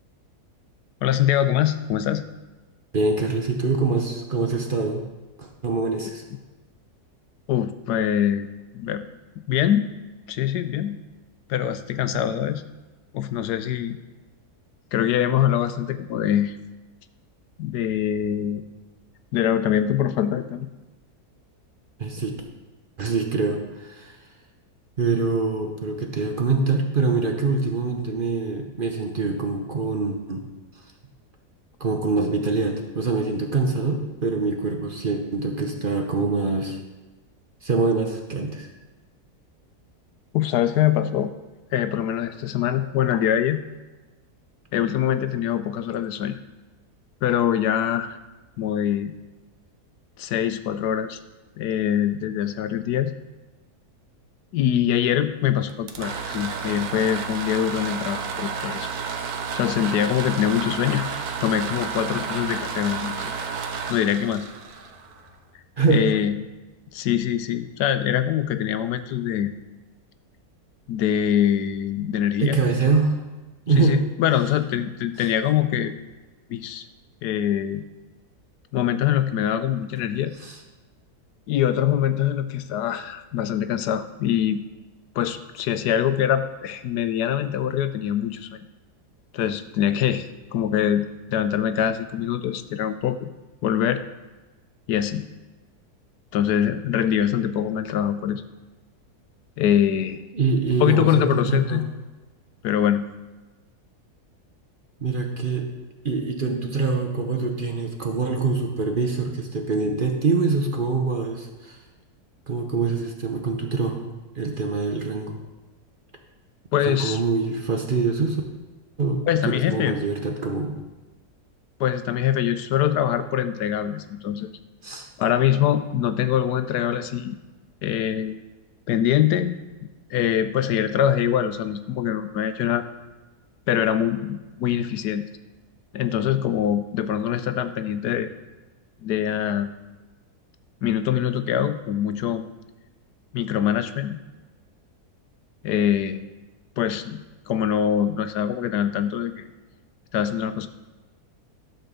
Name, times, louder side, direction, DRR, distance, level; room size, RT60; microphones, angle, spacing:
voice 1, 1.0-2.2 7.5-8.5 8.7-9.1 9.5-9.9 10.3-11.0 11.5-12.6 13.1-14.0 14.9-16.5 17.6-18.6 19.3-20.7 40.3-41.3 41.7-43.6 44.7-46.4 47.2-48.2 48.6-49.1 50.2-51.2 51.6-53.1 54.5-58.9 59.5-61.1 61.4-63.3 63.9-64.5 65.9-66.4 66.9-69.5 70.9-72.6 73.7-75.9 76.5-76.9 77.2-77.8 78.7-80.3 81.5-84.6 85.1-88.7 89.3-93.3 93.6-94.0 94.9-95.2 96.3-98.4 99.6-100.2 100.8-101.9 102.6-103.1 116.7-117.2 119.3-120.0 121.8-124.5 125.2-127.4 127.8-128.4 128.9-129.6 130.1-132.8 133.7-135.2 135.9-138.3 139.0-139.7 140.8-142.4 143.3-144.2 145.6-146.2 146.8-149.4 150.1-150.7, left 10 dB, 85° left, 11 dB, 1.2 m, -23 dB
voice 2, 2.9-5.0 5.4-6.2 12.1-12.2 22.0-22.4 23.0-24.2 25.0-30.4 31.8-36.8 37.6-38.7 65.8-66.1 72.4-73.2 73.7-74.0 80.4-80.6 100.3-101.8 105.0-105.7 106.0-111.8 112.5-115.4 116.8-118.4 119.0-120.7 124.8-125.1, right 4 dB, 40° right, 3 dB, 0.9 m, -24 dB
sound 1, 55.7-65.5, right 5 dB, 70° right, 1.4 m, -31 dB
12.0 x 4.4 x 6.7 m, 1.2 s
omnidirectional pair, 1.7 m